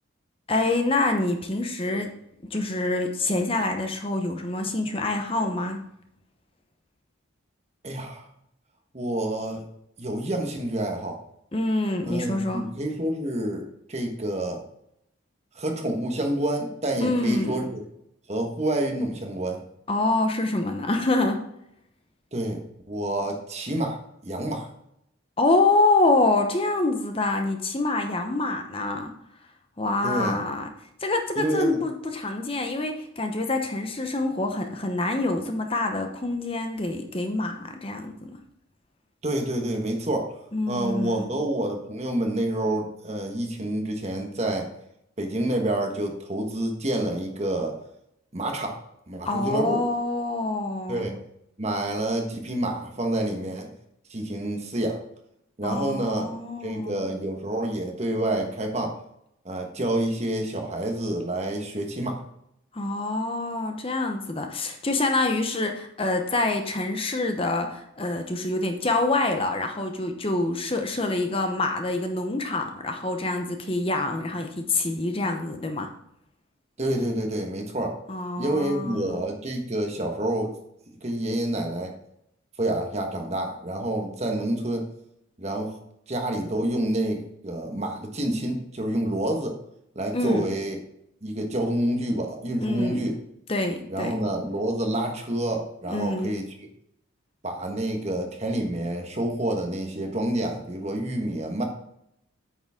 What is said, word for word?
哎，那你平时就是闲下来的时候有什么兴趣爱好吗？哎呀，我有一样兴趣爱好，嗯，你说嗯，可说。以说是这个和宠物相关，但也可以说嗯，是和户外运动相关。哦，是什么呢？对，我骑马、养马。哦，这样子的，你骑马养马呢？对，哇，这个这个因为真不不常见，因为感觉在城市生活很很难有这么大的空间给给马这样子嘛。对对对，没错儿。呃，我和嗯，我的朋友们那时候，呃，疫情之前在北京那边儿就投资建了一个马场、马术俱乐部。哦，对，买了几匹马放在里面进行饲养，然后呢，这哦，个有时候也对外开放，呃，教一些小孩子来学骑马。哦，这样子的，就相当于是呃，在城市的呃，就是有点郊外了，然后就就设设了一个马的一个农场，然后这样子可以养，然后也可以骑，这样子，对吗？对对对对，没错儿。因为哦，我这个小时候跟爷爷奶奶抚养下长大，然后在农村，然后家里都用那个马的近亲，就是用骡子来作嗯为一个交通工具吧，运输工嗯，具。对对，然后呢，骡子拉车，然后可以嗯去把那个田里面收获的那些庄稼，比如说玉米啊、麦。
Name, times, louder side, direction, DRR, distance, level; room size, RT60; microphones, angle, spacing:
voice 1, 0.5-2.1 2.5-5.8 11.5-12.7 17.0-17.6 19.9-21.4 25.4-29.1 29.8-30.7 31.0-38.4 40.5-41.3 49.3-51.2 55.6-57.1 62.7-75.9 78.1-79.2 90.1-90.5 92.6-93.1 93.5-94.2 95.9-96.3, left 2 dB, 25° left, 4 dB, 0.8 m, -26 dB
voice 2, 7.8-8.2 8.9-9.6 10.0-11.2 12.1-14.6 15.5-17.8 18.3-19.6 22.3-22.6 22.9-24.7 30.0-30.4 31.4-31.8 39.2-40.3 40.7-44.7 45.2-47.8 48.3-48.8 49.1-49.8 50.9-51.2 51.6-53.7 54.1-55.0 55.6-56.3 56.6-59.0 59.4-62.2 76.8-78.0 78.4-80.5 81.0-81.9 82.6-84.9 85.4-85.8 86.1-89.6 89.9-90.8 91.2-93.2 93.9-96.5 97.4-101.6, right 1 dB, 30° right, 3 dB, 1.4 m, -28 dB
8.9 x 6.9 x 3.6 m, 0.76 s
head